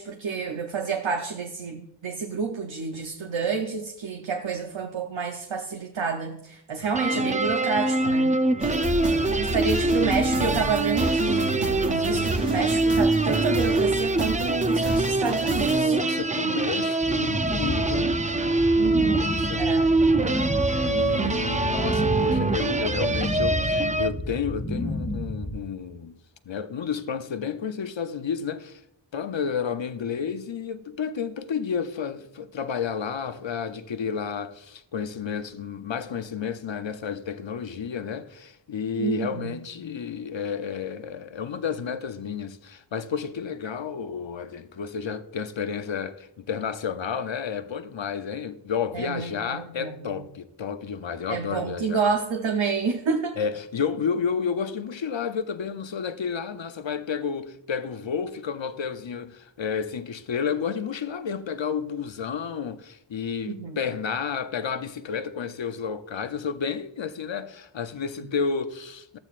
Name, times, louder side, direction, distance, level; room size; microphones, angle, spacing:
voice 1, 0.0-8.4 9.3-16.0 18.7-19.9 39.0-39.6 48.9-50.3 51.3-53.4 63.5-63.8 68.2-68.3, right 5 dB, 85° right, 0.8 m, -29 dB
sound 1, 6.9-24.1, right 2 dB, 15° right, 0.5 m, -24 dB
voice 2, 8.6-9.4 15.3-18.1 19.0-19.8 20.1-26.2 26.5-28.8 29.1-52.0 53.4-69.2, left 6 dB, 75° left, 0.7 m, -31 dB
sound 2, 8.6-15.8, right 1 dB, 70° right, 2.7 m, -31 dB
sound 3, 17.0-25.6, left 1 dB, 50° left, 1.7 m, -31 dB
13.5 x 8.5 x 2.5 m
wide cardioid pair, 45°, 45 cm